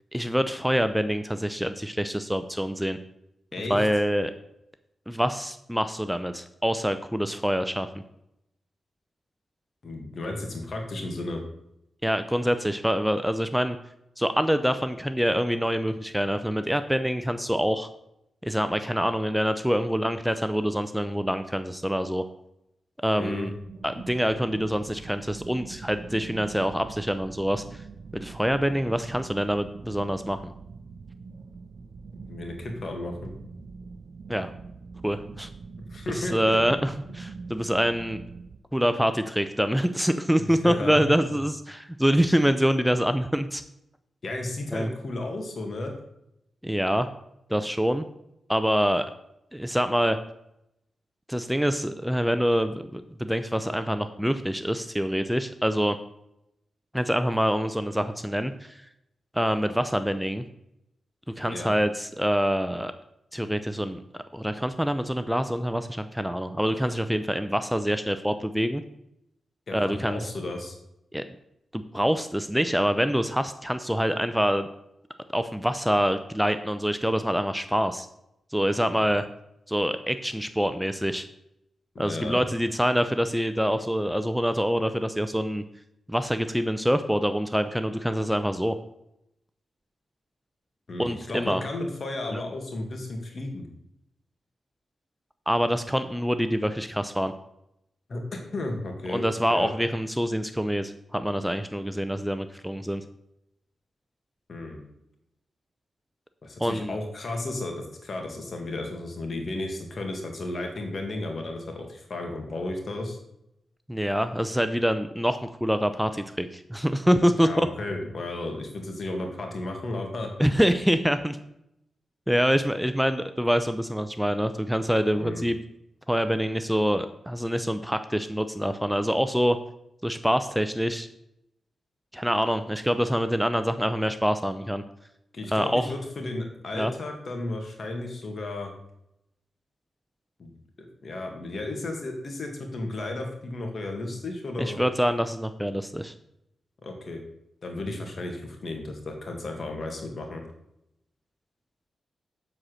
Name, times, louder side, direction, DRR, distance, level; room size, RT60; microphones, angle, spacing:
voice 1, 0.1-3.0 3.7-4.3 5.1-8.0 12.0-13.8 14.2-17.9 18.4-22.2 23.0-23.5 23.8-27.8 28.1-30.5 34.3-34.5 35.0-35.5 36.2-38.2 38.7-43.6 44.7-44.9 46.6-47.1 47.5-48.0 48.5-49.1 49.5-50.2 51.3-56.0 56.9-58.8 59.3-60.4 61.4-62.9 63.3-64.0 64.3-68.8 69.7-70.2 71.1-71.2 71.7-74.7 75.3-78.1 78.5-79.3 79.7-81.3 82.0-85.6 86.1-88.8 91.0-91.6 92.3-92.4 95.5-97.3 99.1-103.0 106.6-107.0 113.9-117.7 120.4-121.4 122.3-125.6 126.1-129.6 130.0-131.1 132.1-134.8 135.5-135.9 136.7-136.9 144.6-146.1, equal, 5° right, 10 dB, 0.6 m, -25 dB
voice 2, 3.5-3.8 9.8-11.4 23.2-23.5 32.3-33.3 35.9-36.6 40.4-41.4 44.2-45.9 61.4-61.7 69.7-70.8 78.9-79.1 82.0-82.4 90.9-93.7 98.1-99.2 99.5-99.7 104.5-104.9 106.4-113.2 117.4-120.3 125.1-125.4 135.3-138.7 140.4-140.5 140.8-144.8 146.8-147.2 147.6-150.4, left 2 dB, 60° left, 3 dB, 1.9 m, -34 dB
sound 1, 23.5-38.6, right 4 dB, 65° right, 0.5 m, -43 dB
7.7 x 4.3 x 6.3 m, 0.81 s
supercardioid pair, 45°, 0 cm